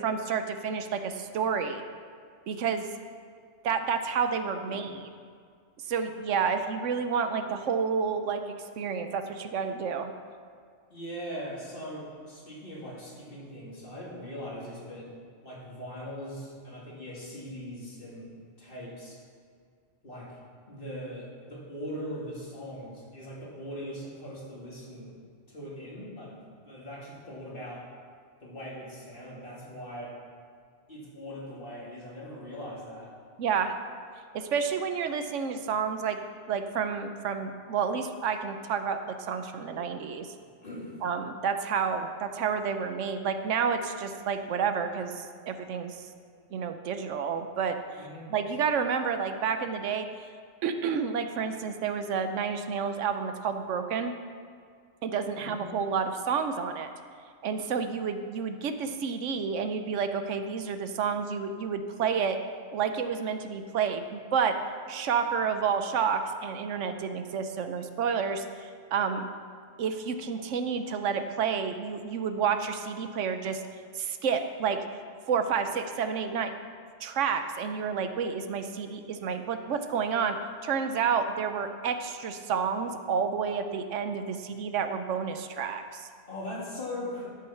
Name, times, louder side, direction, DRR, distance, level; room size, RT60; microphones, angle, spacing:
voice 1, 0.0-1.8 2.5-2.9 3.6-5.1 5.9-10.1 33.4-33.7 34.3-36.2 36.5-40.3 41.0-46.1 46.5-47.8 48.3-50.1 50.6-54.1 55.0-56.9 57.4-62.4 62.7-64.6 64.9-69.3 69.8-73.6 73.9-74.8 75.3-76.5 77.0-80.4 80.6-86.1, right 6 dB, 80° right, 8 dB, 1.0 m, -30 dB
voice 2, 10.9-15.1 15.4-18.3 18.6-19.2 20.0-20.3 20.7-25.1 25.5-27.8 28.4-30.1 30.9-33.1 40.4-41.0 47.9-48.3 55.4-55.6 86.3-87.3, equal, 45° left, -5 dB, 2.6 m, -40 dB
12.5 x 6.4 x 5.7 m, 2.1 s
omnidirectional pair, 1.3 m